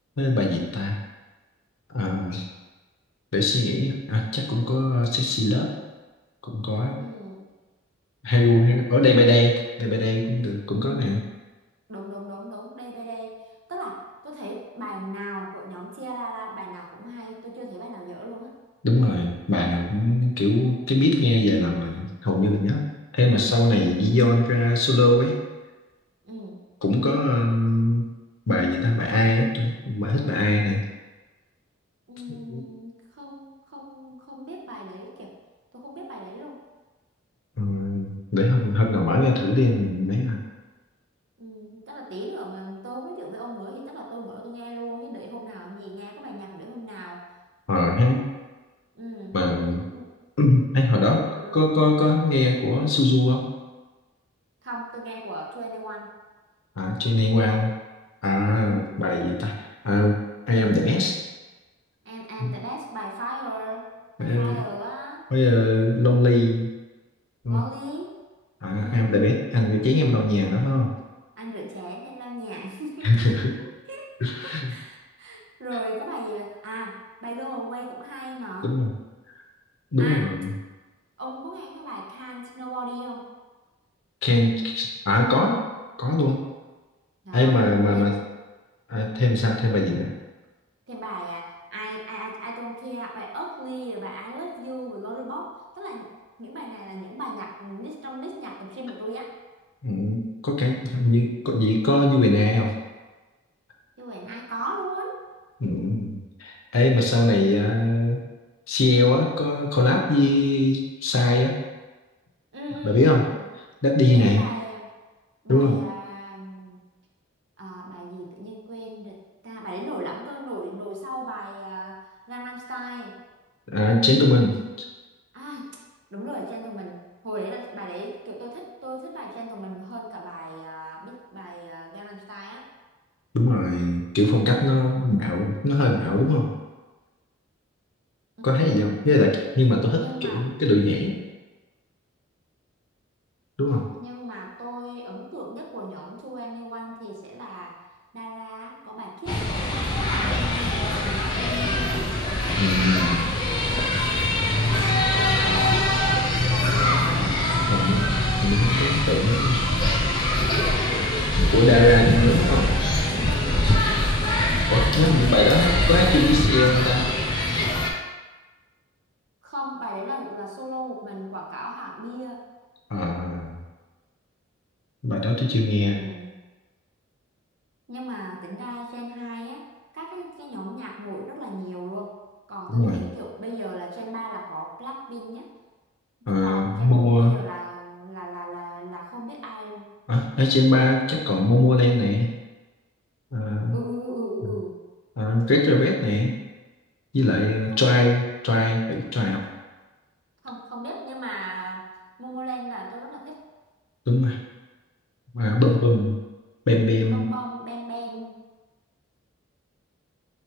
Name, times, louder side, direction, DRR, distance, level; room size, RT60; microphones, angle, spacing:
voice 1, 0.2-1.0 1.9-2.5 3.3-5.7 6.5-7.0 8.2-11.2 18.8-22.9 23.1-25.4 26.8-28.0 28.5-30.8 32.5-32.6 37.6-40.4 47.7-48.2 49.3-49.8 50.4-51.3 51.5-53.5 56.8-57.7 58.2-59.5 59.8-61.2 62.4-62.5 64.2-64.6 65.3-66.7 67.4-67.6 68.6-70.9 73.0-73.5 74.2-74.7 78.6-78.9 79.9-80.5 84.2-85.6 86.0-86.4 87.3-88.1 88.9-90.1 99.8-102.7 105.6-108.2 108.7-111.6 112.8-113.2 113.8-114.5 115.5-115.8 123.7-124.6 133.3-136.5 138.4-141.2 143.6-143.9 152.6-153.3 157.7-158.1 158.4-159.6 161.5-162.7 164.7-167.1 172.9-173.6 175.0-176.1 182.7-183.0 186.3-187.4 190.1-192.3 193.3-193.8 195.2-196.3 197.1-199.4 204.1-204.4 205.3-206.2 206.7-207.2, left 2 dB, 90° left, 2 dB, 0.7 m, -21 dB
voice 2, 6.9-7.5 11.9-13.4 13.7-18.5 23.2-23.6 26.2-26.6 32.1-35.3 35.7-36.6 41.4-47.2 48.9-49.3 49.9-50.1 50.9-51.6 54.6-56.1 58.7-59.0 62.0-63.9 64.2-65.2 67.5-68.2 68.8-69.1 71.4-73.3 73.6-74.1 74.4-78.7 80.0-80.3 81.2-83.2 87.2-87.6 87.9-88.2 90.9-96.1 96.4-99.3 104.0-105.2 112.5-113.5 114.1-114.9 115.4-116.8 117.6-122.0 122.3-123.2 125.3-125.8 126.1-132.7 138.4-138.7 139.9-140.4 141.0-141.2 143.9-147.7 148.1-149.8 150.0-152.0 154.5-154.8 155.4-157.5 159.6-160.1 162.0-162.7 163.1-163.8 165.0-166.9 169.4-172.4 175.8-176.3 177.9-179.7 179.9-182.1 182.5-185.5 186.4-189.9 193.7-194.8 197.7-198.0 200.4-201.9 202.2-203.4 205.4-205.7 207.1-208.3, right 1 dB, 60° right, 0 dB, 0.7 m, -36 dB
sound 1, 149.3-167.9, left 1 dB, 20° left, 0.3 m, -23 dB
3.3 x 3.0 x 4.6 m, 1.2 s
head